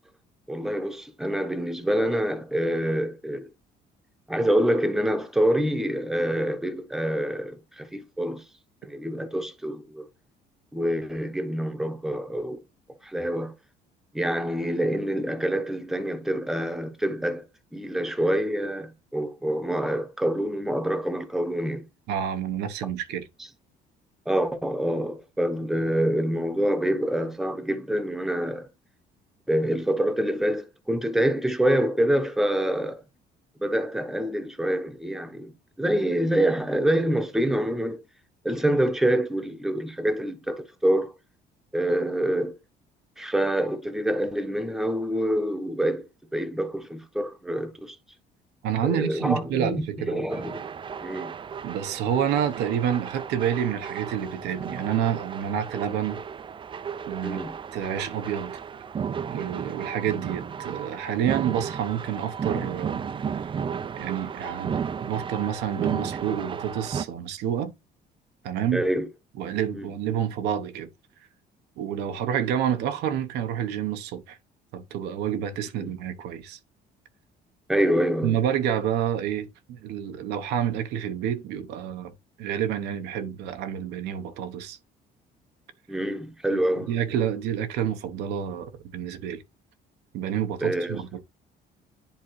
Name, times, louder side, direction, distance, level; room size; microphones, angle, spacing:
voice 1, 0.5-3.5 4.3-8.4 8.8-10.1 10.7-12.6 13.0-13.5 14.1-17.5 17.7-21.8 24.3-28.7 29.5-33.0 33.6-35.5 35.8-38.0 38.4-41.1 41.7-42.6 43.2-46.0 46.3-48.0 48.8-50.6 51.0-51.3 57.2-57.6 68.7-69.1 69.7-69.9 75.8-75.9 77.7-78.3 85.9-86.9 90.6-91.0, right 1 dB, ahead, 0.9 m, -26 dB
voice 2, 22.1-23.3 48.6-50.2 51.6-56.2 57.0-57.4 57.7-58.5 59.3-63.0 64.0-67.7 68.4-68.8 69.4-70.9 71.8-74.4 74.7-76.6 78.2-82.1 82.4-84.8 86.5-89.4 90.1-91.2, right 9 dB, 85° right, 0.9 m, -28 dB
sound 1, 50.3-67.0, right 7 dB, 30° right, 0.4 m, -34 dB
10.0 x 3.7 x 3.1 m
cardioid pair, 110°, 17 cm